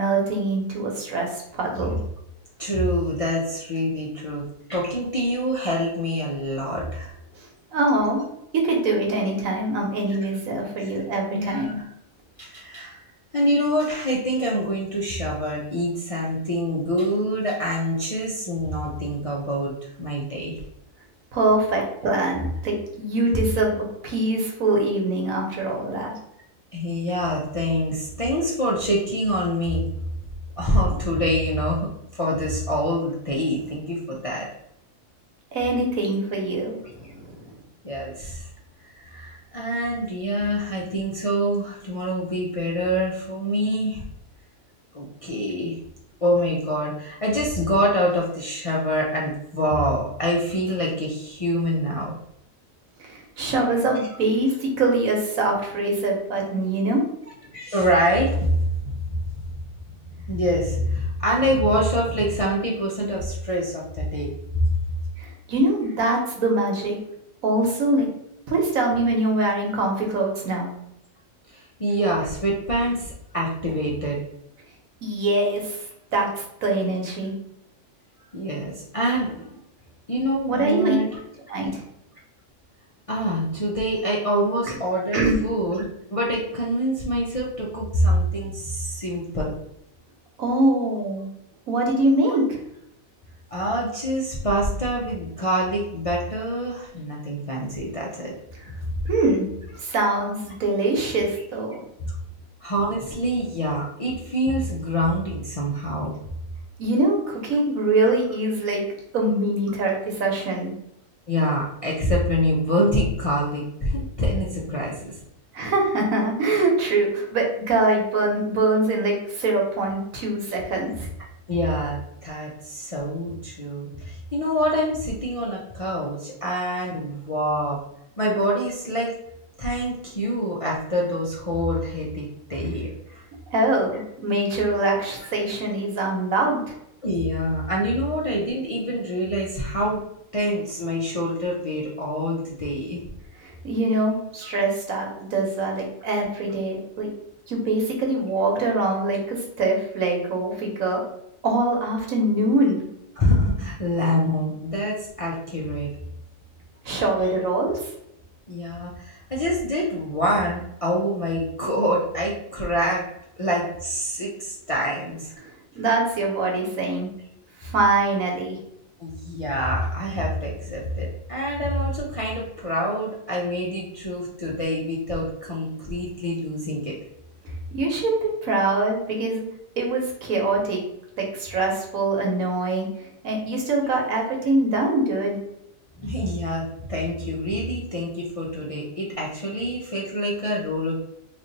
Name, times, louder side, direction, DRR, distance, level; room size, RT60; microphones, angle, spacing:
voice 1, 0.0-2.0 7.7-8.2 8.6-11.7 21.3-26.1 35.5-37.5 53.0-57.0 65.2-67.0 67.4-68.1 68.5-70.7 75.0-75.8 76.1-77.3 80.5-81.0 81.5-81.8 84.6-84.8 85.1-85.4 90.4-91.3 91.7-92.6 99.0-99.5 99.8-101.8 106.8-108.8 109.1-110.7 115.5-121.1 133.5-136.7 143.4-147.1 147.5-151.0 151.4-152.8 156.8-157.9 165.4-165.5 165.8-167.1 167.6-168.6 177.7-179.4 179.8-180.8 181.2-182.9 183.2-185.4, right 2 dB, 85° right, 1 dB, 1.4 m, -23 dB
voice 2, 2.6-7.1 10.1-10.2 11.3-11.8 12.4-13.0 13.3-20.6 26.7-29.8 30.6-34.5 37.8-38.5 39.0-44.0 44.9-45.8 46.2-52.1 57.5-59.2 60.3-64.7 71.5-74.2 78.3-79.5 80.1-81.1 83.1-85.8 86.1-89.5 93.5-98.3 98.9-99.0 102.0-102.1 102.6-106.1 111.3-115.1 121.5-127.8 128.2-129.1 129.6-133.2 137.0-140.0 140.3-143.0 153.2-155.9 156.9-157.0 158.5-163.1 163.4-165.3 169.0-176.9 186.0-191.0, equal, 40° left, -5 dB, 0.5 m, -25 dB
3.2 x 2.5 x 3.9 m, 0.78 s
omnidirectional pair, 1.4 m